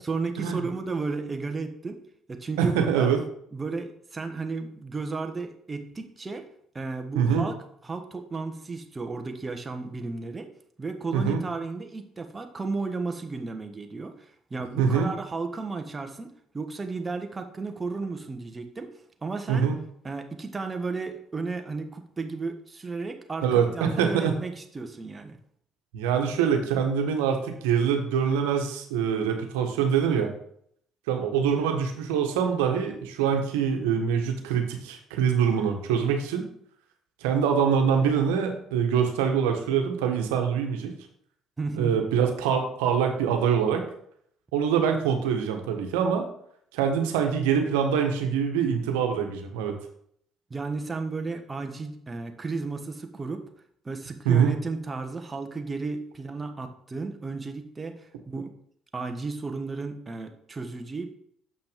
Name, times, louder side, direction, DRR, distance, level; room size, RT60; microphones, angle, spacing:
voice 1, 0.0-2.0 2.3-3.1 3.5-6.4 6.7-7.6 7.8-10.5 10.8-19.7 20.0-23.5 23.7-25.4 41.6-42.0 50.5-53.5 53.8-58.5 58.9-61.1, right 3 dB, 25° right, 5 dB, 1.3 m, -34 dB
voice 2, 2.6-3.2 7.1-7.5 11.1-11.4 14.8-15.1 19.5-19.8 23.4-24.4 25.9-30.3 31.1-36.5 37.2-40.9 41.7-43.8 44.5-46.2 46.7-49.7 54.2-54.6, right 7 dB, 85° right, 5 dB, 1.3 m, -24 dB
7.4 x 5.8 x 5.2 m, 0.67 s
supercardioid pair, 65°, 0 cm